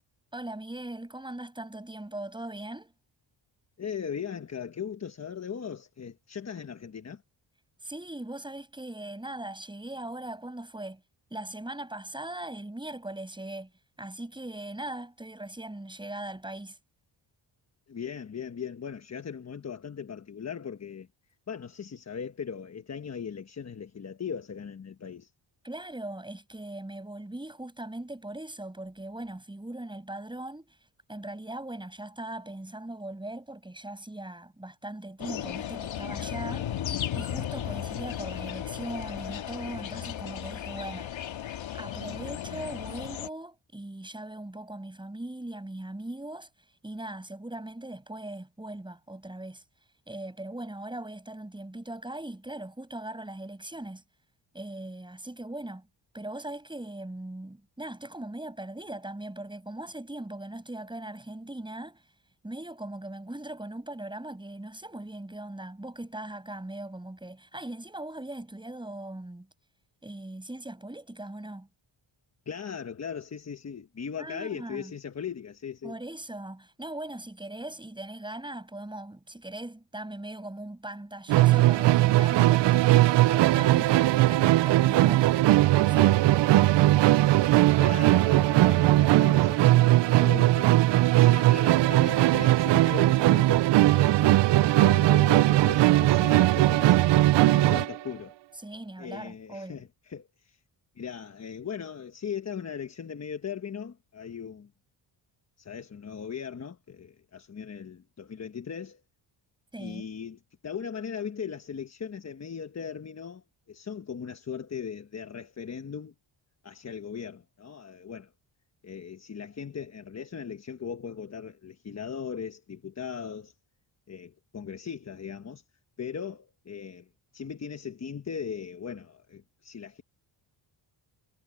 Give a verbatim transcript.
Hola Miguel, ¿cómo andás tanto tiempo? ¿Todo bien? Eh, Bianca, qué gusto saber de vos. Eh, ¿ya estás en Argentina? Sí, vos sabés que nada, llegué ahora, ¿cuándo fue? La semana pasada, el miércoles llegué, así que nada, estoy recién llegada al país. Bien, bien, bien. Bueno, llegaste en un momento bastante particular porque, bueno, no sé si sabés, pero este año hay elecciones legislativas acá en el país. Claro, es que me volví justamente por eso, porque bueno, figuro en el padrón. En realidad, bueno, ya estaba pensando volver porque ya hacía bastante tiempo, viste, que estaba allá y justo coincidía con las elecciones y todo, entonces como que dije, bueno. Aprovecho, vuelvo y ya veo un poco a mi familia, a mis amigos y nada, seguramente después vuelva otra vez. Eh, pero bueno, ahora voy a estar un tiempito acá y claro, justo agarro las elecciones. Eh, así que bueno, pero vos sabés que mm, nada, estoy como media perdida también porque como hace tiempo que no estoy acá en Argentina, medio como que me encuentro con un panorama que no sé muy bien qué onda. Vos que estás acá, medio como que... Ay, encima vos habías estudiado mm, eh, ciencias políticas, ¿o no? Claro, claro, sí, sí, sí. Vivo acá y estudié Ah, ciencias políticas, sí, por sí. eso. No, bueno, si querés y tenés ganas, podemos, si querés, dame medio como un pantallazo para que te vayas enterando de, de cómo están las cosas. Claro, bueno, mira, te, te cuento rápidamente. Yo soy egresado de la Facultad de Filosofía, así que bastante oscuro. Sí, ni hablar, obvio. Eh, Mirá, eh, bueno, sí, esta es una elección de medio término. Hay un, sabes, un nuevo gobierno que asumió en el dos mil veintitrés. Sí, Y de alguna manera, viste, las elecciones de medio término eh, son como una suerte de, de referéndum hacia el gobierno, ¿no? Eh, bueno, eh, si la gente, en realidad es una elección que vos podés votar legisladores, diputados, eh, congresistas, digamos, pero eh, siempre tiene ese tinte de, bueno, eh, si la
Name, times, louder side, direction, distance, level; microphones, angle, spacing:
voice 1, 0.3-2.9 7.8-11.0 11.3-13.7 14.0-16.8 25.6-30.8 31.1-36.8 37.1-41.1 41.7-46.5 46.8-49.6 50.1-54.0 54.5-55.9 56.1-62.1 62.4-69.5 70.0-71.7 74.2-74.9 75.8-85.4 85.8-86.1 98.6-99.8 109.7-110.1, right 1 dB, 10° right, 6.8 m, -39 dB
voice 2, 3.8-7.2 17.9-21.1 21.5-25.3 72.5-76.0 83.5-83.8 87.8-90.7 91.1-97.0 97.4-98.3 99.0-100.6 100.9-104.7 105.6-109.0 109.8-116.1 116.6-118.3 118.8-123.5 124.1-125.6 126.0-130.0, left 7 dB, 35° left, 1.3 m, -38 dB
sound 1, 35.2-43.3, left 10 dB, 75° left, 1.8 m, -35 dB
Musical instrument, 81.3-98.0, right 16 dB, 65° right, 0.5 m, -20 dB
cardioid pair, 120°, 47 cm